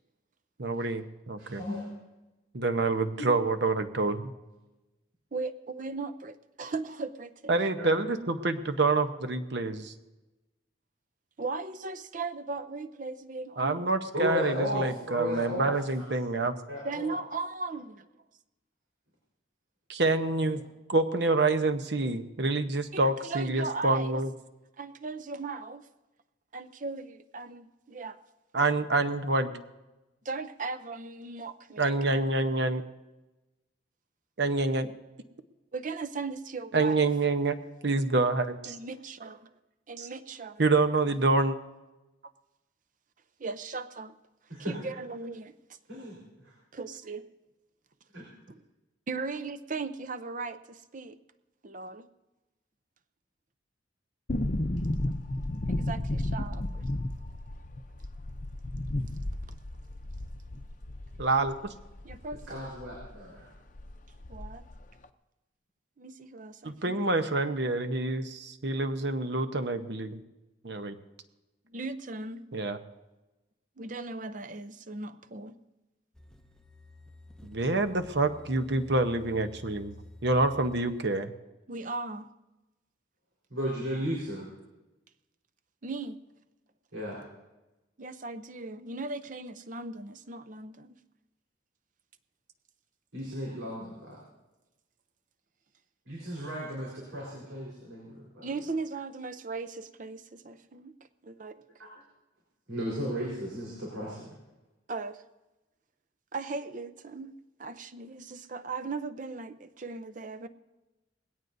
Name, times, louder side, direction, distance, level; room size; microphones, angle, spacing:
voice 1, 0.6-1.6 2.5-4.2 7.5-9.9 13.6-16.6 19.9-20.6 20.9-24.3 28.5-29.5 31.8-32.8 34.4-34.9 36.7-37.6 37.8-38.8 40.0-40.1 40.6-41.6 61.2-61.5 66.6-70.2 70.6-71.0 72.5-72.8 77.4-79.9 80.2-81.3, right 3 dB, 60° right, 0.9 m, -27 dB
voice 2, 1.4-1.9 3.1-3.3 7.8-7.9 14.1-16.1 16.7-17.2 44.5-44.8 45.9-46.5 48.1-48.3 62.5-63.5 83.5-84.5 86.9-87.2 93.1-94.2 96.1-98.5 101.8-101.9 102.7-104.3, equal, 90° right, 4.3 m, -35 dB
voice 3, 5.3-7.6 11.4-13.9 16.8-18.1 22.9-24.2 24.8-25.8 26.5-28.2 30.2-32.2 35.7-37.1 38.7-39.5 39.9-40.7 43.4-44.1 44.7-45.6 46.7-47.3 48.5-48.6 49.1-51.2 51.6-52.1 55.7-56.8 62.0-62.6 64.3-64.6 66.0-67.1 71.7-72.4 73.8-75.6 81.7-82.3 85.8-86.2 88.0-90.9 98.4-100.9 101.2-101.6 104.9-105.2 106.3-110.5, right 3 dB, 40° right, 0.6 m, -38 dB
sound 1, 54.3-63.1 63.4-63.5 63.7-64.8 65.0-65.1, left 1 dB, 40° left, 0.6 m, -33 dB
Digital Takeoff, 76.1-81.2, left 2 dB, 5° left, 0.6 m, -50 dB
20.5 x 17.0 x 2.7 m
head